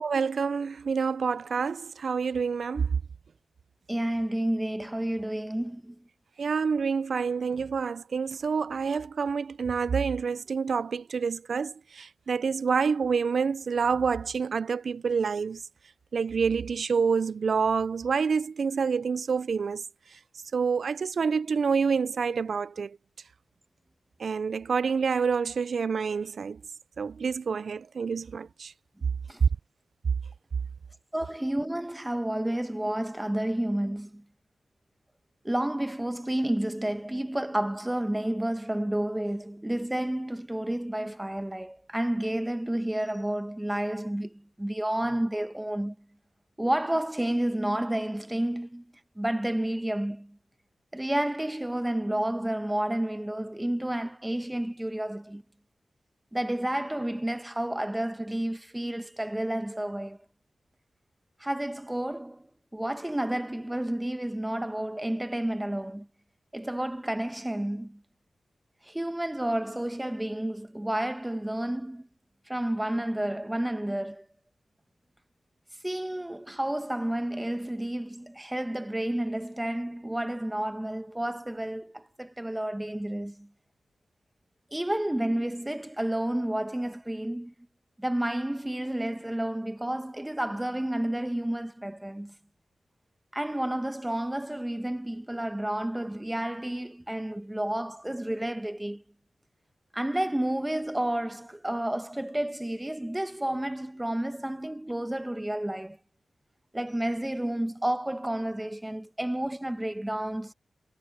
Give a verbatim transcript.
Welcome in our podcast. How are you doing, ma'am? Yeah, I'm doing great. How are you doing? Yeah, I'm doing fine. Thank you for asking. So, I have come with another interesting topic to discuss. That is why women love watching other people's lives, like reality shows, blogs, why these things are getting so famous. So, I just wanted to know your insight about it. And accordingly, I will also share my insights. So, please go ahead. Thank you so much. So, humans have always watched other humans. Long before screen existed, people observed neighbors from doorways, listened to stories by firelight, and gathered to hear about lives be- beyond their own. What was changed is not the instinct, but the medium. Reality shows and blogs are modern windows into an ancient curiosity. The desire to witness how others live, feel, struggle, and survive. Has its core, watching other people live is not about entertainment alone. It's about connection. Humans are social beings wired to learn from one another. One another. Seeing how someone else lives help the brain understand what is normal, possible, acceptable, or dangerous. Even when we sit alone watching a screen, the mind feels less alone because it is observing another human's presence. And one of the strongest reason people are drawn to reality and vlogs is reliability. Unlike movies or sc- uh, scripted series, this format promise something closer to real life, like messy rooms, awkward conversations, emotional breakdowns,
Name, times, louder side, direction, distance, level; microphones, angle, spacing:
voice 1, 0.0-3.0 6.4-15.6 16.1-19.8 20.5-23.0 24.2-26.6 27.0-28.7 29.4-29.5, right 5 dB, 70° right, 0.3 m, -27 dB
voice 2, 3.9-6.0 29.3-29.4 31.1-34.2 35.4-45.9 46.6-48.9 49.1-50.4 50.9-55.4 56.3-60.2 61.4-66.1 66.5-68.0 68.8-72.1 72.5-74.2 75.8-83.5 84.7-87.5 88.0-92.3 93.3-99.0 99.9-106.0 106.7-110.5, right 1 dB, 10° right, 1.3 m, -30 dB
wide cardioid pair, 75°, 0 cm